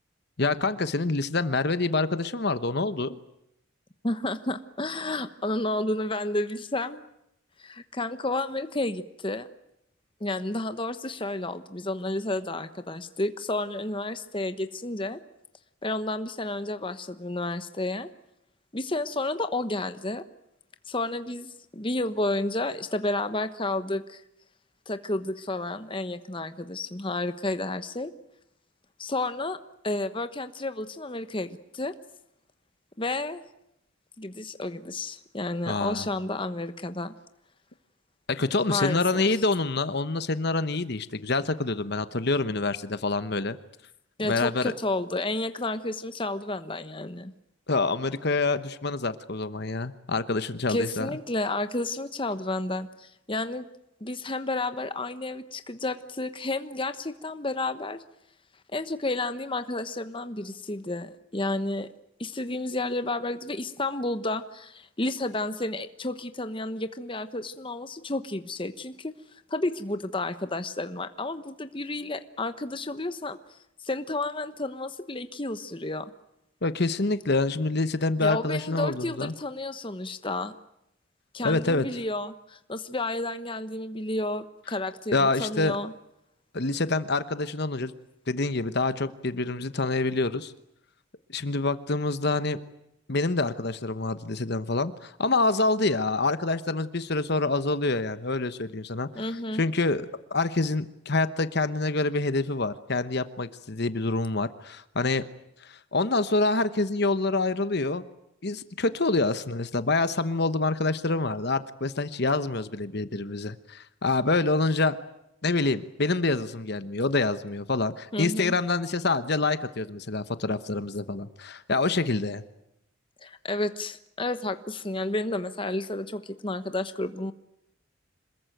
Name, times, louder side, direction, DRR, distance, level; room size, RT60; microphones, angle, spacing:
voice 1, 0.4-3.2 35.7-36.1 38.3-43.6 44.2-44.7 47.7-51.1 76.6-79.3 81.4-81.9 85.1-85.8 86.5-87.9 88.3-90.5 91.3-92.6 93.1-99.3 99.6-105.2 105.6-108.0 108.4-115.0 115.4-122.4, left 3 dB, 50° left, 12 dB, 1.1 m, -26 dB
voice 2, 4.0-7.1 7.6-9.5 10.2-15.2 15.8-18.1 18.7-20.2 20.9-24.2 24.9-28.1 29.0-29.6 29.8-31.9 33.0-33.4 34.2-37.1 38.7-39.3 44.2-47.3 50.7-53.7 54.0-58.0 58.7-61.9 62.2-69.1 69.5-73.4 73.8-76.1 78.2-80.5 81.3-85.9 99.1-99.6 118.1-118.5 123.2-127.3, left 2 dB, 25° left, 10 dB, 1.1 m, -31 dB
27.0 x 21.5 x 9.2 m, 0.81 s
head